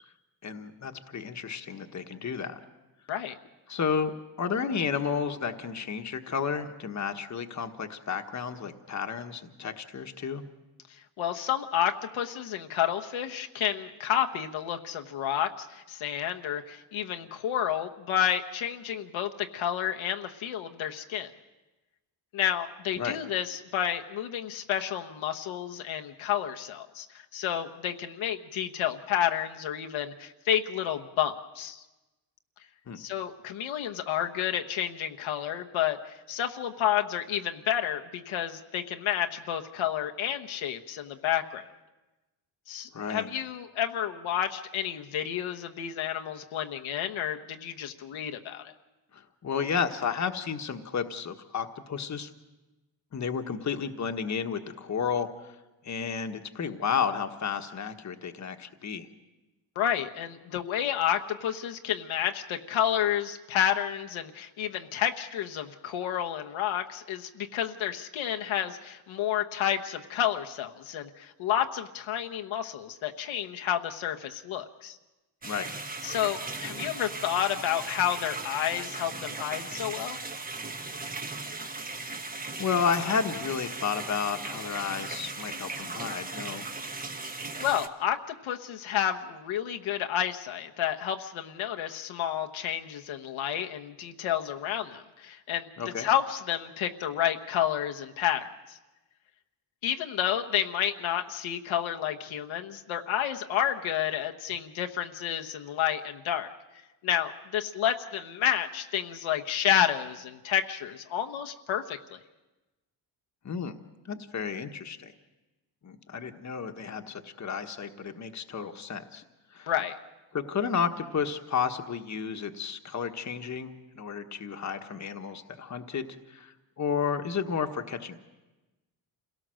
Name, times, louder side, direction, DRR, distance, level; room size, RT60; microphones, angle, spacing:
voice 1, 0.4-2.6 3.7-4.1 4.4-10.4 23.0-23.2 32.9-33.0 42.9-43.3 49.1-52.3 53.1-55.3 55.8-59.1 75.4-75.7 82.6-86.7 95.8-96.1 113.4-113.7 114.1-115.1 115.8-119.2 119.5-119.7 120.3-126.0 126.3-128.2, left 6 dB, 35° left, 6 dB, 1.3 m, -32 dB
voice 2, 11.2-21.3 22.3-31.8 33.0-41.6 42.7-48.7 59.7-75.0 76.0-80.2 87.6-95.7 96.0-98.8 99.8-106.5 107.0-112.2 119.7-120.0, left 10 dB, 75° left, 4 dB, 1.2 m, -30 dB
sound 1, 75.4-87.9, right 3 dB, 20° right, 1.1 m, -38 dB
28.0 x 17.5 x 6.4 m, 1.1 s
cardioid pair, 125°, 47 cm